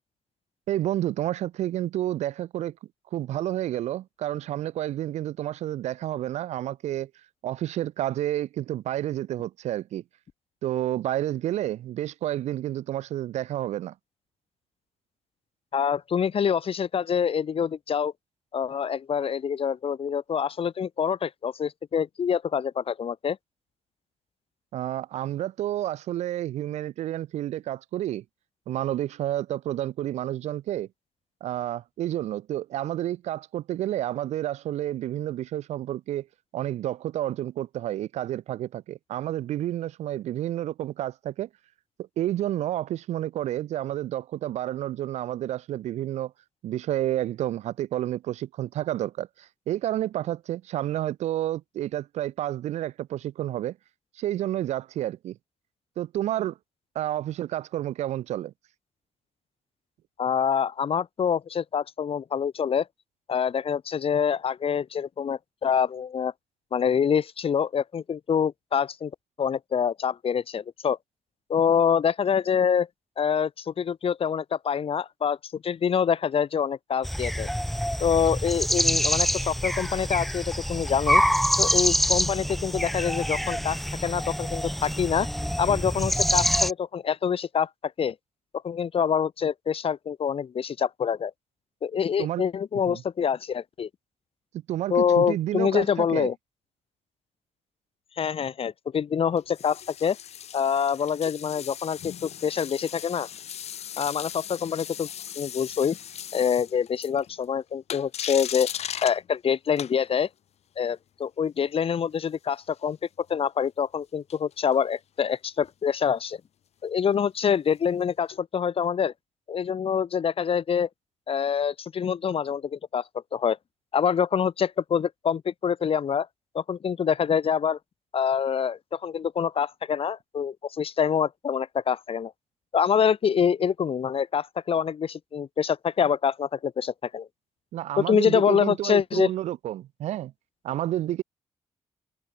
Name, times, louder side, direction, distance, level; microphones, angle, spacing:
voice 1, 0.7-2.7 3.1-7.1 7.4-10.0 10.6-13.9 24.7-28.2 28.7-30.9 31.4-36.3 36.5-41.5 42.2-46.3 46.6-53.8 54.2-55.4 56.0-56.6 57.0-58.5 92.2-92.4 92.9-93.0 94.7-96.3 137.7-140.3 140.6-141.2, right 13 dB, 85° right, 5.3 m, -30 dB
voice 2, 15.7-18.1 18.5-23.4 60.2-62.9 63.3-66.3 66.7-69.1 69.4-71.0 71.5-72.9 73.2-77.5 78.0-81.2 81.6-85.3 85.6-87.7 88.0-88.1 88.6-91.3 91.8-93.9 94.9-96.3 98.2-100.2 100.5-103.3 104.0-105.1 105.4-106.0 106.3-108.7 109.0-110.3 110.8-116.4 116.8-119.1 119.5-120.9 121.3-123.0 123.3-123.6 123.9-126.3 126.5-127.8 128.1-132.3 132.7-137.3 138.0-139.3, left 7 dB, 55° left, 1.3 m, -26 dB
sound 1, 77.0-86.7, equal, ahead, 0.8 m, -26 dB
sound 2, 99.3-107.4 107.9-109.2 109.8-110.3 114.3-114.7 118.3-118.4, left 10 dB, 70° left, 2.3 m, -38 dB
supercardioid pair, 60°, 11 cm